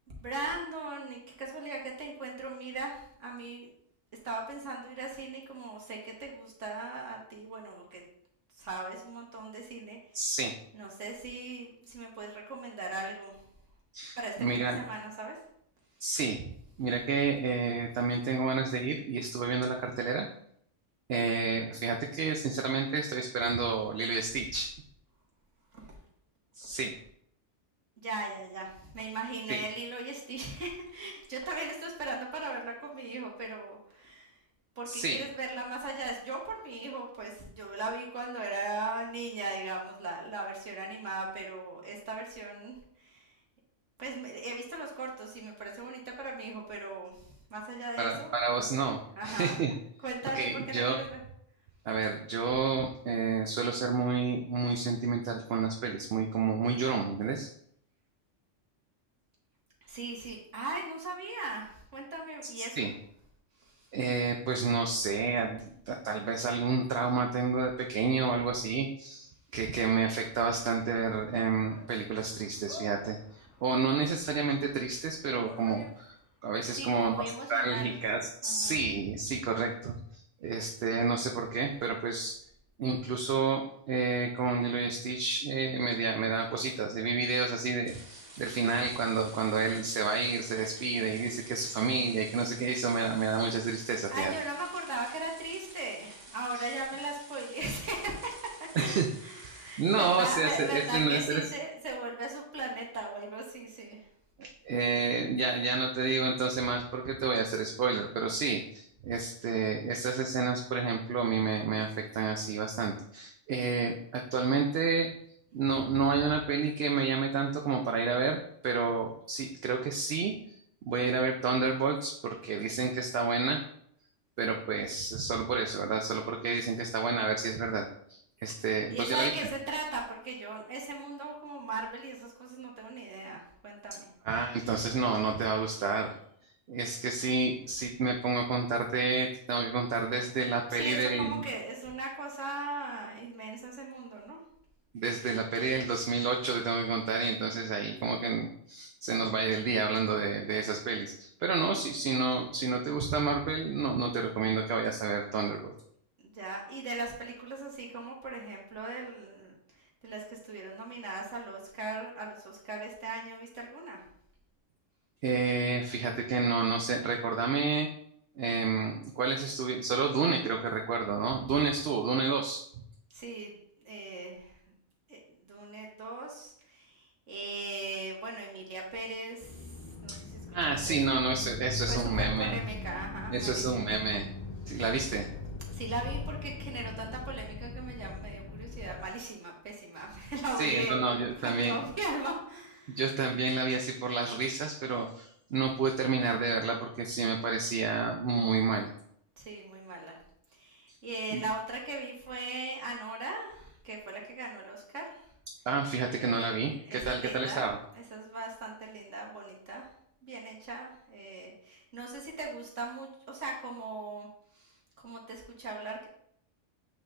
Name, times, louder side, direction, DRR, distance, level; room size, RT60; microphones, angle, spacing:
voice 1, 0.2-3.7 4.2-8.0 8.6-10.0 10.7-13.4 14.2-15.4 25.7-25.9 28.0-34.4 34.8-43.3 44.0-48.3 48.6-48.7 49.2-49.5 50.0-51.2 59.8-62.9 63.6-63.9 76.7-77.9 78.4-78.8 94.1-104.1 128.9-134.1 140.7-144.4 156.2-164.1 173.1-174.5 175.1-180.4 180.9-181.0 181.9-183.9 185.7-193.0 199.4-200.2 200.5-205.2 207.1-207.6 207.9-209.9 210.2-214.3 214.5-214.7 215.0-216.1, right 3 dB, 80° right, -2 dB, 1.8 m, -38 dB
voice 2, 10.1-10.5 13.9-14.8 16.0-16.4 16.8-20.3 21.1-24.7 26.6-26.9 29.5-29.6 34.9-35.2 48.0-49.7 50.3-51.0 51.9-57.5 62.8-62.9 63.9-76.2 76.4-82.3 82.8-94.3 96.6-96.7 98.7-99.1 99.4-101.4 104.4-115.1 115.5-120.6 120.8-123.6 124.4-129.3 134.2-136.1 136.7-141.4 144.9-155.7 165.2-167.9 168.4-172.6 180.1-180.2 180.5-182.6 183.3-184.3 184.7-185.3 190.6-191.8 193.0-198.9 201.3-201.4 205.7-207.8, right 5 dB, 60° right, 3 dB, 0.8 m, -30 dB
sound 1, 70.2-76.4, left 2 dB, 75° left, 1.4 m, -50 dB
sound 2, 87.9-101.1, right 2 dB, 35° right, 1.2 m, -51 dB
sound 3, 179.4-189.0, left 4 dB, 45° left, 0.3 m, -39 dB
8.0 x 3.8 x 3.3 m, 0.68 s
omnidirectional pair, 1.3 m